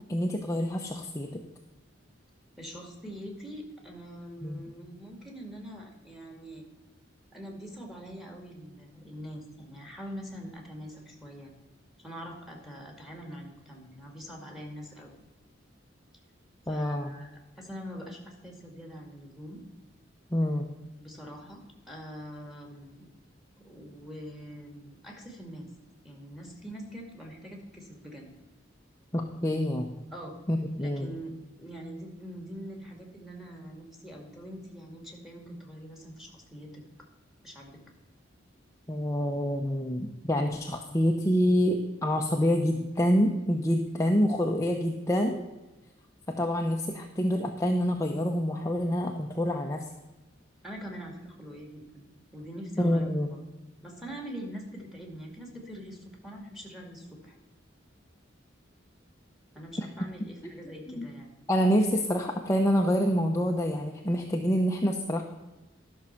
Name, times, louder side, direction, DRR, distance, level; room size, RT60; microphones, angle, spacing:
voice 1, 0.1-1.4 4.4-4.6 16.7-17.1 20.3-20.7 29.1-29.9 30.5-31.1 38.9-45.4 46.3-49.8 52.8-53.3 61.0-61.1 61.5-65.2, equal, 15° left, 1 dB, 0.8 m, -27 dB
voice 2, 2.6-6.7 7.3-11.5 12.0-15.2 16.7-17.3 17.6-19.6 21.0-23.1 23.6-25.7 26.0-28.3 30.1-30.4 30.8-36.8 37.4-37.8 50.6-53.1 53.8-57.4 59.5-61.3, equal, ahead, 1 dB, 2.3 m, -43 dB
12.5 x 6.4 x 5.8 m, 1.1 s
head